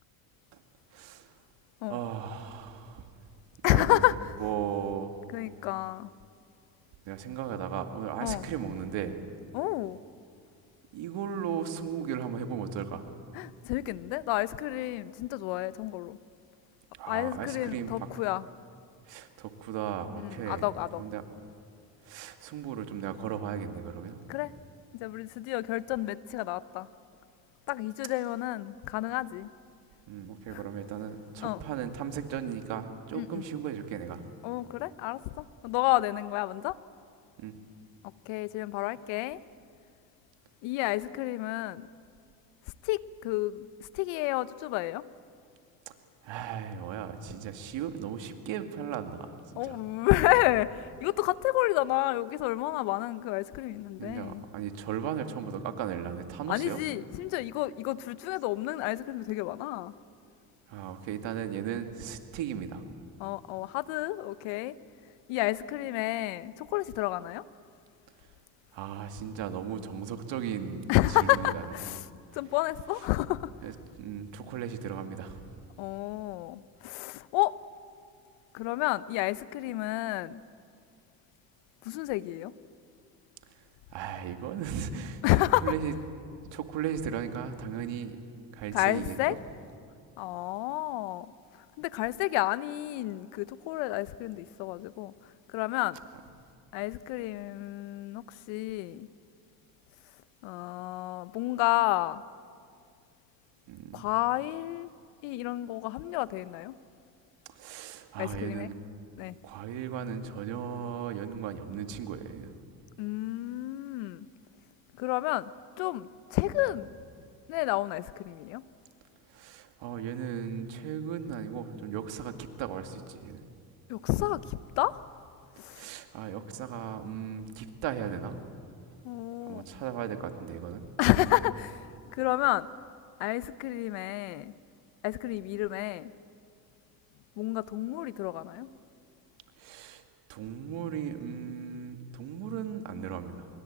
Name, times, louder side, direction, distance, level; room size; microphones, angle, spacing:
voice 1, 0.9-1.3 1.9-3.1 3.6-4.0 4.4-5.2 7.0-9.2 10.9-13.1 16.9-18.1 19.1-21.2 22.0-24.2 30.1-34.2 37.4-37.6 46.2-49.8 54.0-56.8 60.7-62.8 68.7-72.0 73.6-75.5 83.5-83.6 83.9-85.9 86.5-88.2 88.5-89.4 103.7-104.1 107.5-108.8 109.4-112.6 119.3-123.5 125.7-128.4 129.4-130.9 139.6-140.0 140.3-143.5, right 8 dB, 70° right, 2.3 m, -36 dB
voice 2, 3.6-4.1 5.3-6.1 8.2-8.5 9.5-10.0 13.3-16.2 17.1-18.4 20.2-21.0 24.3-24.5 24.9-26.9 27.7-29.5 30.5-30.6 31.4-31.6 33.1-33.4 34.4-36.8 38.3-39.4 40.6-41.9 42.8-43.7 43.9-45.0 49.6-54.4 56.5-59.9 63.2-64.8 65.3-67.4 70.9-72.0 72.3-73.5 75.8-77.6 78.5-80.4 81.8-82.5 85.2-85.7 88.7-89.4 90.2-91.3 91.8-95.1 95.5-96.0 96.7-99.1 100.4-102.2 103.9-104.9 105.2-106.7 108.2-108.7 109.2-109.4 113.0-114.3 115.0-115.5 115.8-116.9 117.5-118.6 123.9-125.0 125.6-125.8 129.0-129.7 131.0-131.8 132.1-132.7 133.2-134.5 135.0-136.1 137.4-138.7, left 17 dB, 75° left, 0.9 m, -30 dB
25.5 x 23.0 x 8.9 m
supercardioid pair, 80°, 47 cm